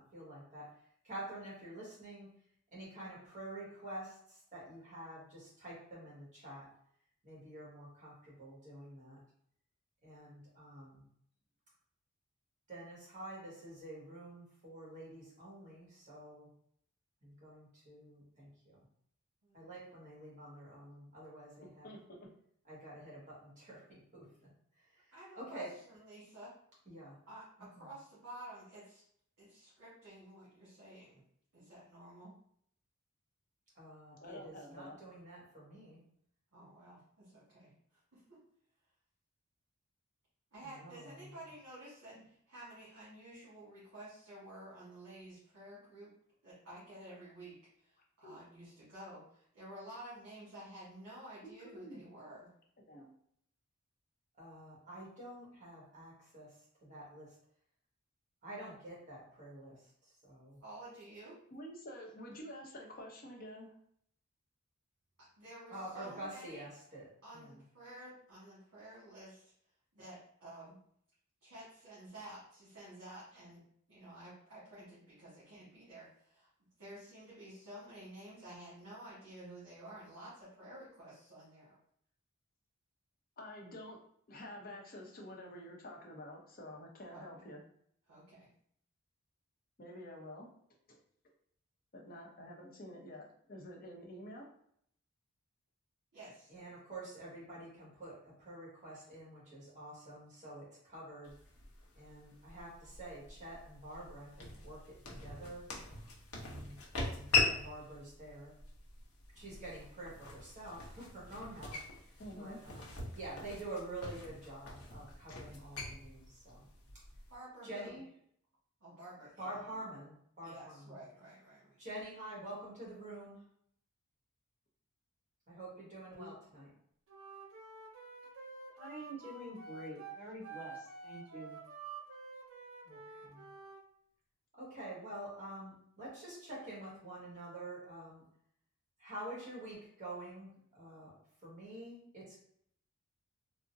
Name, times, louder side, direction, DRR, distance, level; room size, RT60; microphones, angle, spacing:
voice 1, 0.0-2.3 2.7-6.7 7.2-9.2 10.0-11.0 12.7-16.5 17.2-18.8 19.5-21.9 22.6-24.3 24.7-25.7 26.9-27.2 27.6-27.9 33.7-36.0 40.6-41.4 42.1-42.2 54.4-57.4 58.4-60.6 65.7-67.6 96.5-101.3 101.9-105.7 106.3-108.5 109.3-116.7 116.9-117.0 117.6-118.1 119.4-121.0 121.8-123.4 125.5-126.7 132.8-133.5 134.5-138.2 139.0-141.1 141.4-142.4, right 1 dB, 35° right, -6 dB, 1.4 m, -48 dB
voice 2, 21.8-22.2 34.2-35.0 48.2-48.4 51.4-52.0 52.9-53.1 61.5-63.7 83.4-84.0 84.3-87.6 89.8-90.5 90.9-91.0 91.9-94.5 112.2-112.6, equal, 40° left, -1 dB, 0.7 m, -49 dB
voice 3, 25.1-26.5 27.3-29.0 29.4-31.2 31.5-32.4 36.5-38.4 40.5-46.1 46.4-52.5 60.6-61.4 65.4-66.6 67.2-69.5 69.9-70.8 71.4-76.5 76.8-81.8 87.1-87.5 88.1-88.5 96.1-96.5 117.3-118.0 118.8-119.5 119.8-119.9 120.4-121.8, right 1 dB, 65° right, -10 dB, 1.3 m, -52 dB
sound 1, 101.2-117.3, left 4 dB, 90° left, 0.7 m, -41 dB
Wind instrument woodwind instrument, 127.1-133.8, right 4 dB, 80° right, 0.6 m, -49 dB
voice 4, 128.7-131.6, right 1 dB, 10° right, -8 dB, 1.3 m, -47 dB
3.7 x 2.0 x 2.6 m, 0.67 s
head